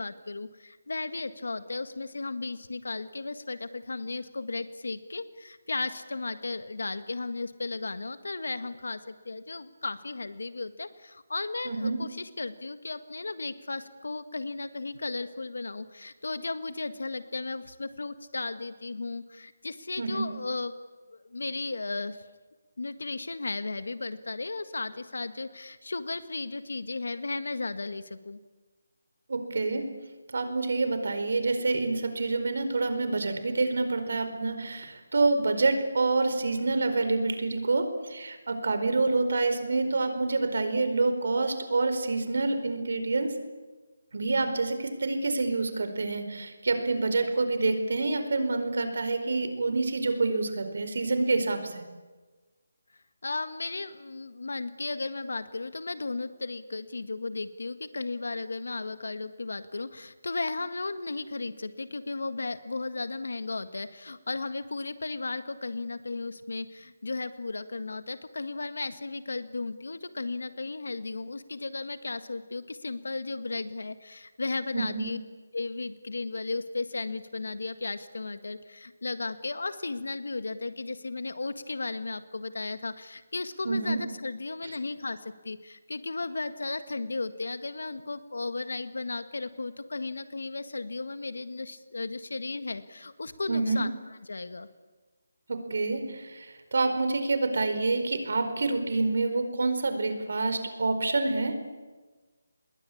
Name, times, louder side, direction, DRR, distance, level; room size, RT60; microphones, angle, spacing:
voice 1, 0.0-20.7 21.1-22.2 22.8-28.4 53.2-75.2 75.5-94.7, left 3 dB, 85° left, 11 dB, 1.8 m, -35 dB
voice 2, 11.6-12.0 20.0-20.3 29.3-29.8 30.3-43.3 44.1-51.8 74.7-75.1 83.6-84.0 93.5-93.8 95.5-101.6, right 3 dB, 55° right, 8 dB, 4.7 m, -27 dB
27.5 x 21.5 x 8.6 m, 1.3 s
hypercardioid pair, 175°, 0 cm